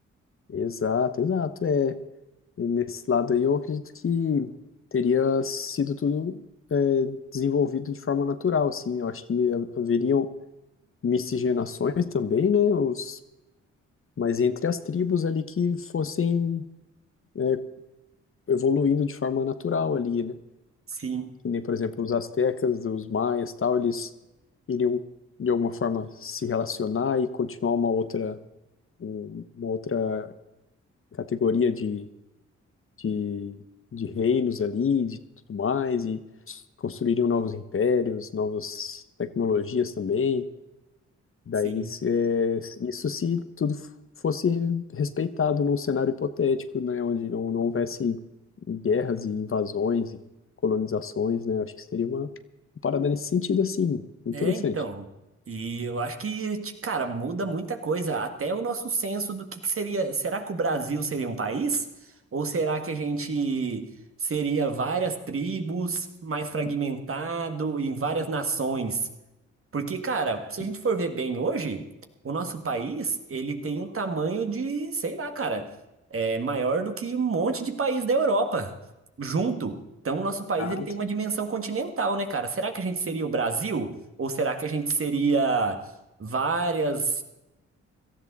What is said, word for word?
Exato, exato. É, nesse lado aí eu acredito que teria sido tudo é, desenvolvido de forma natural, assim. Eu acho que haveriam miscigenações também, né? Os, mas entre as tribos ali que fossem evoluindo de forma natural ali, né? Sim. Que nem, por exemplo, os astecas, os maias, tal, eles iriam de alguma forma se relacionar e continuar uma outra um- uma outra categoria de, de, de reinos ali, de tudo mais, e construiriam novos impérios, novas tecnologias também. Daí, Sim. é, isso se tudo fosse respeitado num cenário hipotético, né, onde não, não houvesse guerras e invasões e colonizações, né, acho que seria uma, uma parada nesse sentido, assim, É, interessante. então. E eu acho que, te- cara, muda muita coisa. Até o nosso senso do que que seria. Será que o Brasil seria um país? Ou será que a gente seria várias tribos, mais fragmentado, em várias nações? Porque, cara, se a gente for ver bem hoje, o nosso país, ele tem um tamanho de, sei lá, cara, é maior do que um monte de país da Europa, junto. Então, o nosso país, ele tem uma dimensão continental, né, cara? Será que a gente seria o Brasil? Ou será que a gente seria várias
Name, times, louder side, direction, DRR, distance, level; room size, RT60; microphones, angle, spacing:
voice 1, 0.5-2.0 2.6-4.5 4.9-6.4 6.7-10.3 11.0-13.2 14.2-16.6 17.3-17.6 18.5-20.4 21.4-24.1 24.7-25.0 25.4-28.4 29.0-30.3 31.2-32.1 33.0-33.6 33.9-35.2 35.5-36.2 36.5-40.5 41.5-43.9 44.2-48.2 48.7-50.2 50.6-52.3 52.8-54.8 70.6-70.7 80.6-80.9, left 6 dB, 45° left, 12 dB, 1.0 m, -26 dB
voice 2, 20.9-21.3 41.8-41.9 54.3-55.1 55.5-61.8 62.3-63.9 64.2-69.1 69.7-71.9 72.2-75.7 76.1-78.8 79.2-85.9 86.2-87.2, right 4 dB, 45° right, 6 dB, 1.8 m, -28 dB
17.5 x 13.0 x 4.1 m, 0.96 s
supercardioid pair, 55°, 29 cm